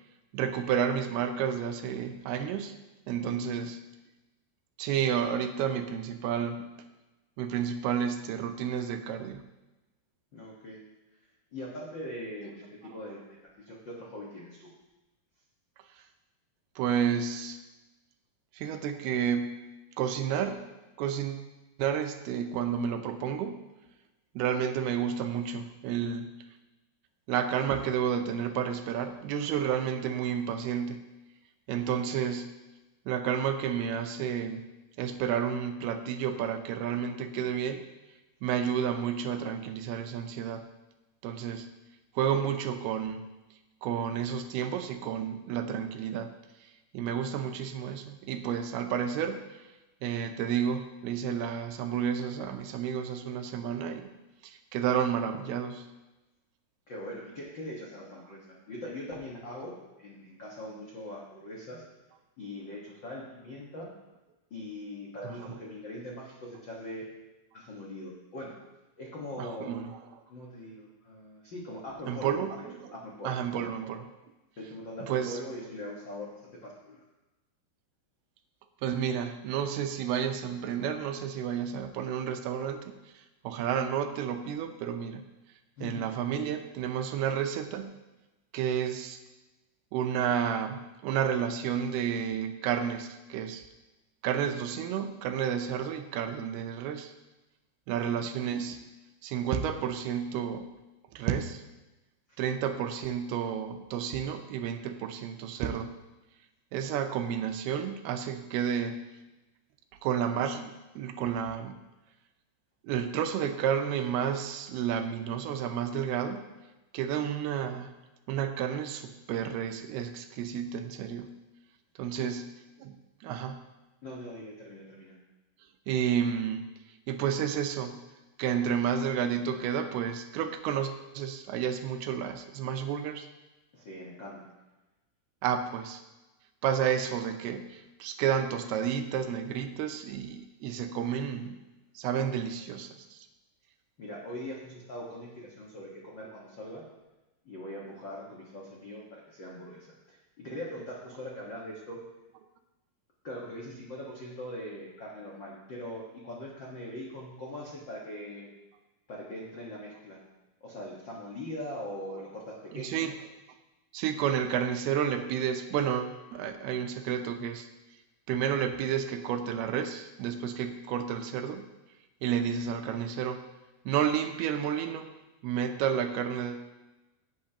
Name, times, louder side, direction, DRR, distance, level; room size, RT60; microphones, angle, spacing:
voice 1, 0.3-2.8 3.1-3.8 4.8-6.7 7.4-9.4 16.8-17.6 18.5-19.5 20.0-20.7 21.0-21.5 21.8-23.6 24.4-26.3 27.3-31.0 31.7-32.5 33.1-34.6 35.0-37.8 38.4-40.6 41.2-41.7 42.2-43.3 43.8-46.3 46.9-49.7 50.0-54.1 54.4-55.9 65.2-65.5 69.4-69.9 72.1-73.0 73.2-74.1 75.0-75.4 78.8-82.8 83.2-85.2 85.8-88.0 88.5-89.2 89.9-93.6 94.2-97.1 97.9-98.9 99.2-100.7 101.1-101.6 102.4-105.9 106.7-109.0 110.0-111.8 112.8-116.5 116.9-117.9 118.3-121.3 122.0-122.4 122.8-123.6 125.9-126.7 127.1-128.0 128.4-133.3 135.4-136.0 136.6-141.6 142.0-143.2 162.7-163.1 163.9-167.7 168.3-171.7 172.2-173.4 173.9-175.1 175.4-176.7, right 8 dB, 80° right, 7 dB, 2.7 m, -31 dB
voice 2, 10.3-10.8 11.5-13.2 13.6-14.7 56.9-61.8 62.4-63.9 64.5-67.1 67.5-68.5 69.0-69.7 70.3-72.6 72.9-73.7 74.6-77.0 85.8-86.1 97.9-98.3 122.2-122.3 124.0-125.2 133.7-134.5 140.9-141.2 144.0-146.8 147.4-152.0 153.2-158.5 159.1-160.2 160.6-163.1, left 1 dB, 80° left, -4 dB, 1.0 m, -41 dB
16.5 x 8.4 x 2.9 m, 1.0 s
omnidirectional pair, 4.6 m